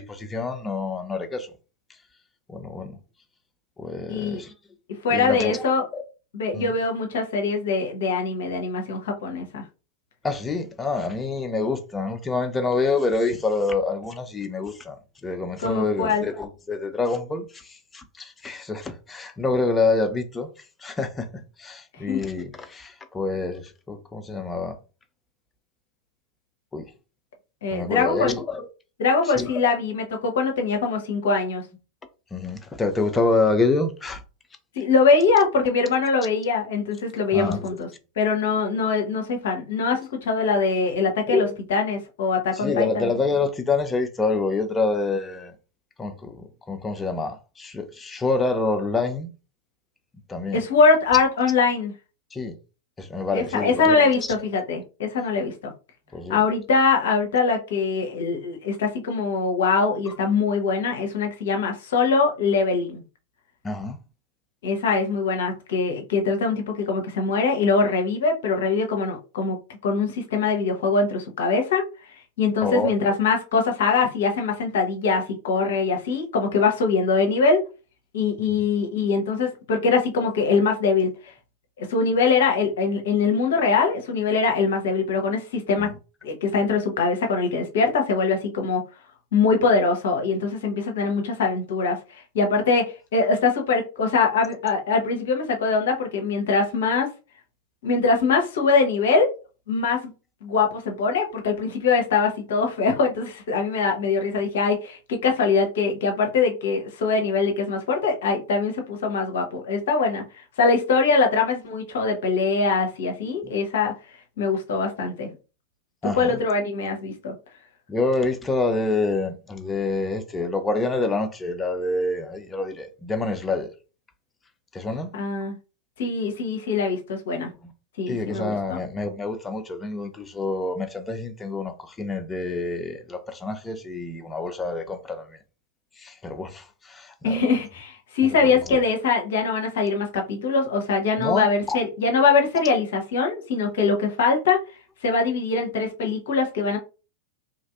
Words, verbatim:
disposición no, no haré caso. Bueno, bueno, pues... Y, y fuera de eso, ve, yo veo muchas series de, de anime, de animación japonesa. Ah, sí, ah, a mí me gustan. Últimamente no veo, pero he visto algunas y me gustan. Desde que comenzó desde, desde Dragon Ball. No creo que la hayas visto. Y pues, ¿cómo se llamaba? Uy. Eh, Dragon Ball, Dragon Ball sí. sí la vi, me tocó cuando tenía como cinco años. Uh-huh. ¿Te, ¿Te gustaba aquello? Sí, lo veía porque mi hermano lo veía, entonces lo veíamos ah. juntos. Pero no, no, no soy fan. ¿No has escuchado la de El ataque de los titanes o Attack on Titan? Sí, del ataque de los titanes he visto algo y otra de... ¿Cómo, cómo, cómo se llama? Sword Art Online. También. Sword Art Online. Sí, eso me parece. Esa, esa no la he visto, fíjate. Esa no la he visto. Pues sí. Ahorita, ahorita la que está así como wow y está muy buena es una que se llama Solo Leveling. Ajá. Esa es muy buena, que, que trata de un tipo que como que se muere y luego revive, pero revive como, no, como que con un sistema de videojuego dentro de su cabeza. Y entonces oh. mientras más cosas hagas y hace más sentadillas y corre y así, como que va subiendo de nivel. Y, y, y entonces, porque era así como que el más débil. Su nivel era, el, en, en el mundo real, su nivel era el más débil, pero con ese sistema que está dentro de su cabeza con el que despierta, se vuelve así como muy poderoso y entonces empieza a tener muchas aventuras. Y aparte, eh, está súper, o sea, a, a, al principio me sacó de onda porque mientras más, mientras más sube de nivel, más guapo se pone, porque al principio estaba así todo feo, entonces a mí me, da, me dio risa, dije, ay, qué casualidad que, que aparte de que sube de nivel y que es más fuerte, ay, también se puso más guapo. Está buena. O sea, la historia, la trama es mucho de peleas y así, esa me gustó bastante. ¿Tú cuál otro anime has visto? Yo he visto la de, de este, Los Guardianes de la Noche, la de, ahí ya lo diré, Demon Slayer. ¿Te suena? Ah, sí, sí, sí la he visto, es buena. Sí, sí, sí que esa me, me, me gusta mucho. Tengo incluso merchandising, tengo unos cojines de los personajes y una bolsa de compra también. Pero bueno. No, ¿Sí no sabías que de esa ya no van a salir más capítulos? O sea, ya no, ¿No? va a haber ser, ya no va a haber serialización, sino que lo que falta se va a dividir en tres películas que van a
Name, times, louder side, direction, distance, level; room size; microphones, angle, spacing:
voice 1, 0.0-1.5 2.5-3.0 3.8-4.5 5.1-6.0 6.5-6.7 10.2-15.0 15.2-20.5 20.8-24.8 26.7-26.9 27.7-28.7 29.4-29.5 32.3-34.2 37.3-37.6 41.3-41.5 42.5-45.5 46.0-49.3 50.3-50.6 52.3-52.6 53.0-54.3 56.1-56.4 60.1-60.2 63.6-64.0 72.6-72.9 85.8-85.9 113.4-113.5 116.0-116.4 117.9-123.7 124.7-125.1 127.6-127.7 128.1-135.4 136.0-137.4 138.7-138.8 141.2-141.8, left 3 dB, 15° left, 0.5 m, -27 dB
voice 2, 4.1-4.4 5.0-5.9 6.3-9.6 15.6-16.3 22.1-22.2 27.6-28.3 29.0-31.6 34.8-37.9 38.2-43.1 50.5-51.9 53.3-55.7 56.3-63.0 64.6-69.6 69.8-71.8 72.4-77.6 78.1-81.3 81.8-85.9 86.2-88.8 89.3-97.1 97.8-99.3 99.7-100.1 100.4-110.2 110.6-113.9 114.4-115.3 116.0-117.3 125.1-125.6 126.0-127.5 128.0-128.8 137.2-144.6 145.0-146.8, left 4 dB, 60° left, 0.7 m, -22 dB
2.9 x 2.5 x 2.4 m
figure-of-eight pair, 90°, 0 cm